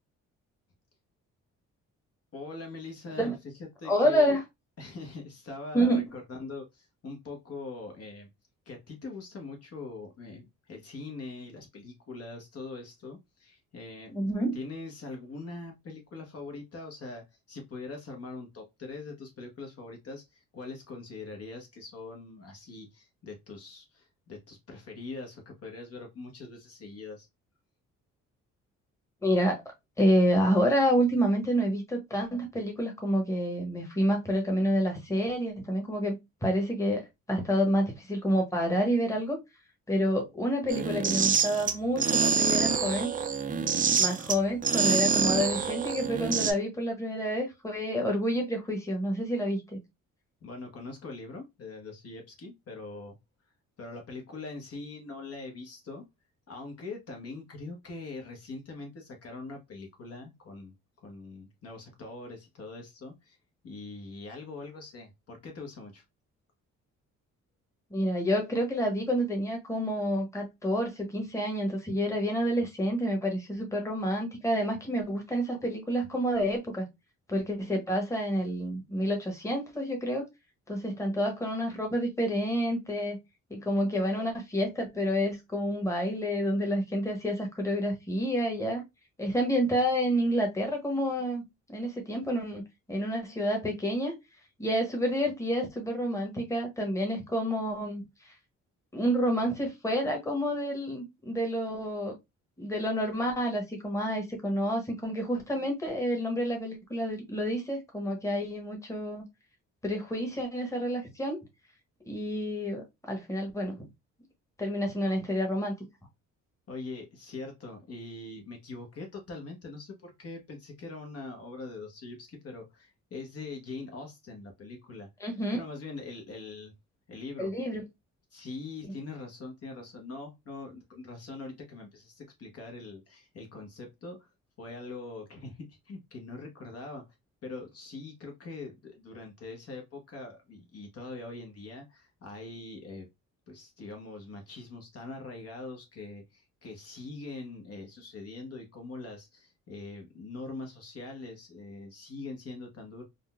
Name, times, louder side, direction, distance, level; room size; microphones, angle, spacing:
voice 1, 2.3-3.3 3.8-4.4 4.8-8.3 8.7-14.1 14.5-27.3 50.4-53.2 53.8-56.1 56.5-60.7 61.0-63.4 63.6-66.0 116.7-125.1 125.5-126.7 127.1-127.5 128.3-134.3 134.6-137.1 137.4-143.1 143.5-153.0, left 3 dB, 50° left, 0.9 m, -42 dB
voice 2, 3.8-4.4 5.7-6.0 14.1-14.6 29.2-29.6 30.0-39.4 39.9-43.1 44.0-49.8 67.9-76.9 77.3-80.2 80.7-83.2 83.5-88.8 89.2-91.4 91.7-92.6 92.9-94.1 94.6-98.3 98.9-102.1 102.6-109.2 109.8-111.4 112.0-113.9 114.6-115.7 125.2-125.6 127.4-127.8 128.9-129.0, equal, 10° left, 1.0 m, -28 dB
sound 1, 40.7-46.5, right 6 dB, 30° right, 0.4 m, -26 dB
3.8 x 2.1 x 2.2 m
cardioid pair, 90°, 30 cm